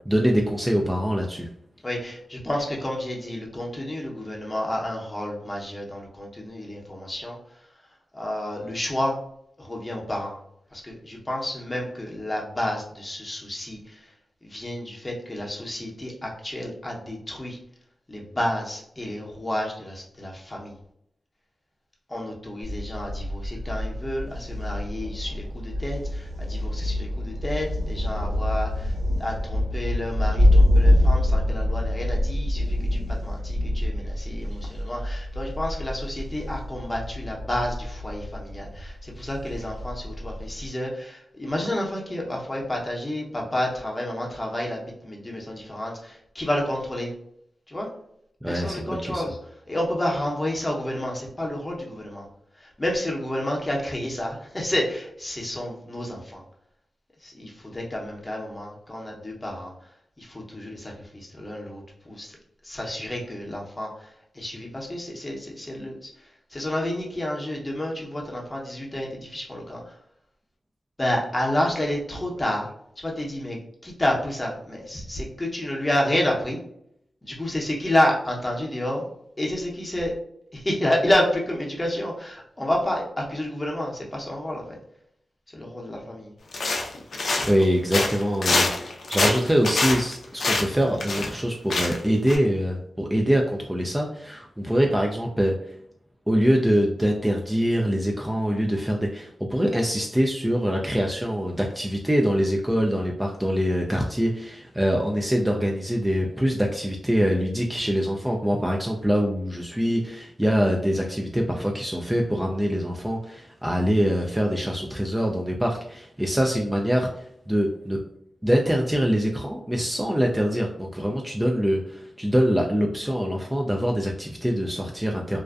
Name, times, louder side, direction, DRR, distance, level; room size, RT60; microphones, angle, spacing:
voice 1, 0.1-1.5 48.4-49.2 87.4-95.7 96.3-118.0 118.4-125.4, equal, 10° right, 0 dB, 0.3 m, -24 dB
voice 2, 1.8-7.4 8.1-9.2 9.6-10.3 10.7-14.1 14.4-17.6 18.1-20.8 22.1-47.1 47.7-47.9 48.5-52.3 52.6-56.4 57.2-59.7 60.2-62.4 62.6-70.0 71.0-72.7 73.0-76.6 77.2-79.1 79.4-80.1 80.5-84.8 85.5-86.3, left 1 dB, 25° left, -2 dB, 0.7 m, -30 dB
Thunder, 22.6-40.7, left 1 dB, 65° right, 1.2 m, -25 dB
sound 1, 86.5-87.6 87.9-91.4 91.7-92.0 92.3-92.4, left 2 dB, 70° left, 0.4 m, -25 dB
2.4 x 2.1 x 2.4 m, 0.72 s
cardioid pair, 65°, 0 cm